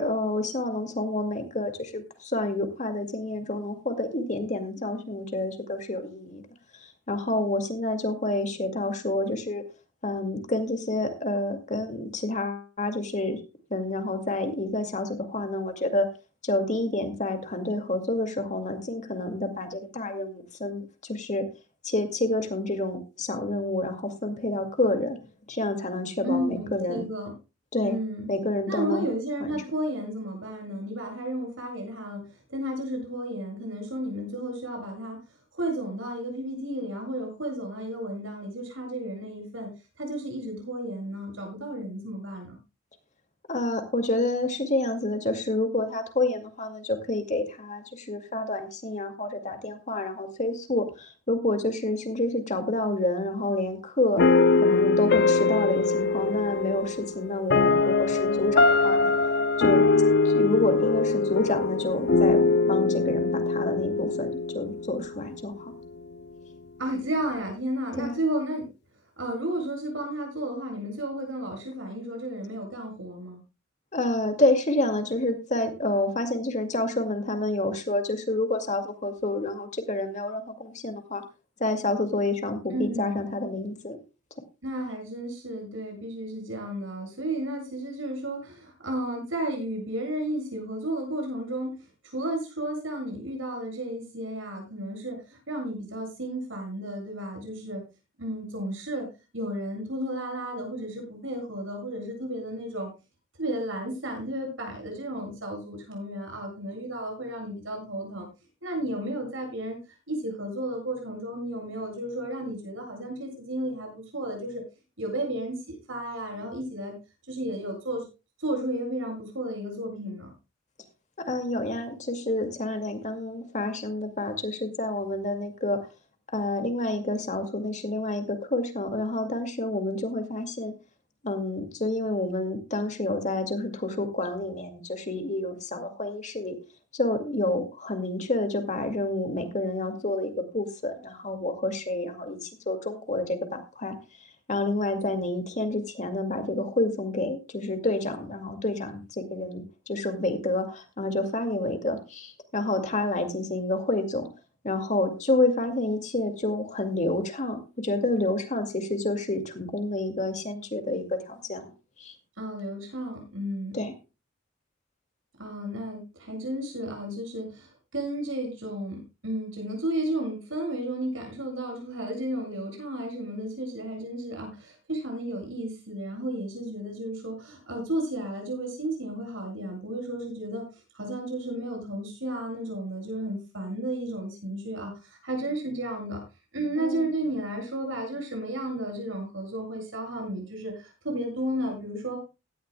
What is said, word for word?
呃，我希望能从我每个就是不算愉快的经验中能获得一点点的教训，我觉得这都是有意义的。然后我现在就会学到说，就是嗯，跟这些呃，跟其他就是人，然后在一个小组的话呢，我觉得就第一点，在团队合作的时候呢，尽可能的把这个大任务分，就是切切割成这种小任务，然后分配到个人，这样才能确保每个嗯，这人，个，对，嗯，每个人都那如果有能一些人他完成。拖延怎么办呢？你把他任务发给他了，但他就是拖延，可能说你们最后需要把它汇总到一个 P P T 里啊，或者汇总到一个文档里，就差这个人那一份，他就是一直拖延呢，找不到人怎么办呢？呃，我觉得是这样子的，就是如果他拖延的话呢，就可以给他就是发短信呀，或者打电话，然后催促。如果就是甚至是找不到人，然后连课可能都会迟到的一个情况，那没有事情，那我如果是组长的话呢，就如果真的是组长，那就再帮这个人把他的那一部分就做出来就好。啊，这样呀，天呐，那对。最后那呃，如果说是帮他做的话，你们最后会跟老师反映说这个人没有干活吗？呃，对，是这样的，就是在呃，我发现就是教授们他们有说，就是如果小组合作，然后这个人没有任何贡献的话，在小组作业上不必加上嗯。他的名字。对。那还真是，对，必须是这样的。所以那其实就是说，嗯，在与别人一起合作的过程中，除了说像你遇到的这一些呀，可能是让你比较心烦的，对吧？就是，嗯，总是有人拖拖拉拉的，或者是不配合的，或者是特别的那种特别懒散、特别摆的这种小组成员啊，可能遇到了会让你比较头疼。那你有没有在别人一起合作的过程中，你有没有就是说让你觉得好像这次经历还不错的，就是有被别人启发呀，然后一起来就是也有做做出一个非常不错的一个作品呢？呃，有呀，就是前两天刚发生的吧，就是在我们的那个呃另外一个小组，那是另外一个课程，然后当时我们就会发现，嗯，就因为我们当时有在就是图书馆里面，就是一一种小的会议室里，就有很明确的就把任务每个人要做的一个部分，然后我和谁，然后一起做中国的这个板块，然后另外在哪一天之前呢，把这个汇总给就是队长，然后队长这个人就是韦德，然后就发给韦德，然后他来进行一个汇总，然后就会发现一切就很流畅。我觉得流畅其实就是成功的一个先决的一个条件了。啊，流畅，嗯。对。啊，那还真是啊，就是跟这种，嗯，整个作业这种氛围中，你感受到出来的这种流畅啊什么的，确实还真是啊，非常的有意思。然后也是觉得就是说，呃，做起来了就会心情也会好一点，不会说是觉得好像就是没有头绪啊那种的，就是很烦的一种情绪啊，还真是这样的。嗯，那就是对嗯。你来说吧，就是什么样的这种合作会消耗你就是特别多呢？比如说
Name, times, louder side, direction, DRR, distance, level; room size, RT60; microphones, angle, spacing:
voice 1, 0.0-6.4 6.8-9.6 10.0-13.4 13.7-16.1 16.4-20.8 21.1-21.5 21.8-25.2 25.5-27.1 27.7-28.0 28.3-29.1 29.4-29.6 43.5-54.2 54.5-59.1 59.6-59.8 60.2-65.7 68.0-68.2 73.9-81.2 81.6-84.0 121.2-125.8 126.3-130.7 131.2-136.6 136.9-144.0 144.5-154.3 154.6-161.7 162.0-162.1 163.7-163.9 186.8-187.1, left 2 dB, 40° left, 6 dB, 2.2 m, -29 dB
voice 2, 26.2-27.3 27.8-28.3 28.7-35.2 35.5-42.6 66.8-68.7 69.2-73.4 82.7-83.2 84.6-91.7 92.0-97.8 98.2-99.1 99.3-102.9 103.4-108.3 108.6-109.8 110.1-114.6 115.0-117.0 117.3-118.0 118.4-120.3 162.4-163.8 165.4-180.7 180.9-186.2 186.5-192.2, right 1 dB, 85° right, 2 dB, 7.8 m, -33 dB
sound 1, 54.2-65.3, left 3 dB, 55° left, 0.5 m, -22 dB
17.5 x 12.5 x 2.2 m, 0.29 s
head